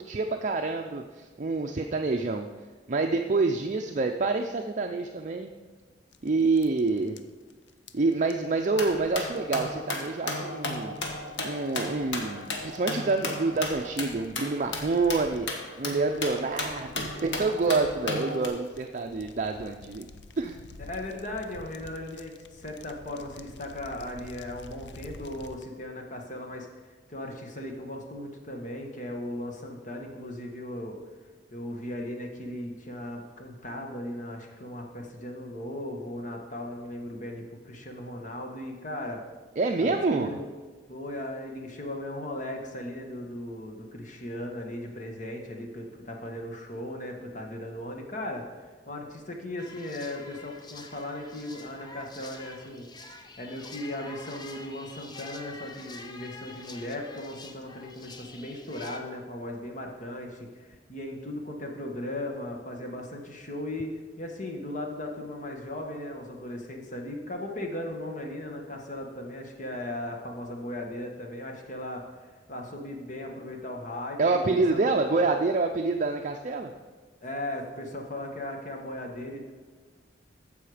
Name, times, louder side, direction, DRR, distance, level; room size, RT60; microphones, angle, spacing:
voice 1, 0.0-2.5 2.9-5.5 6.2-7.2 7.9-11.0 11.4-15.5 15.8-20.1 20.4-20.6 39.6-40.3 74.2-76.7, right 3 dB, 45° right, 4 dB, 0.5 m, -27 dB
sound 1, 6.1-25.6, left 3 dB, 70° left, 0.6 m, -51 dB
sound 2, 8.7-18.5, left 2 dB, 85° left, 1.5 m, -35 dB
voice 2, 20.8-26.7 27.1-31.0 31.5-39.2 39.8-40.5 40.9-52.9 53.4-75.3 77.2-79.5, left 1 dB, 45° left, 2 dB, 1.5 m, -37 dB
sound 3, 49.6-59.0, left 3 dB, 25° left, 0.7 m, -46 dB
14.5 x 5.6 x 5.0 m, 1.4 s
head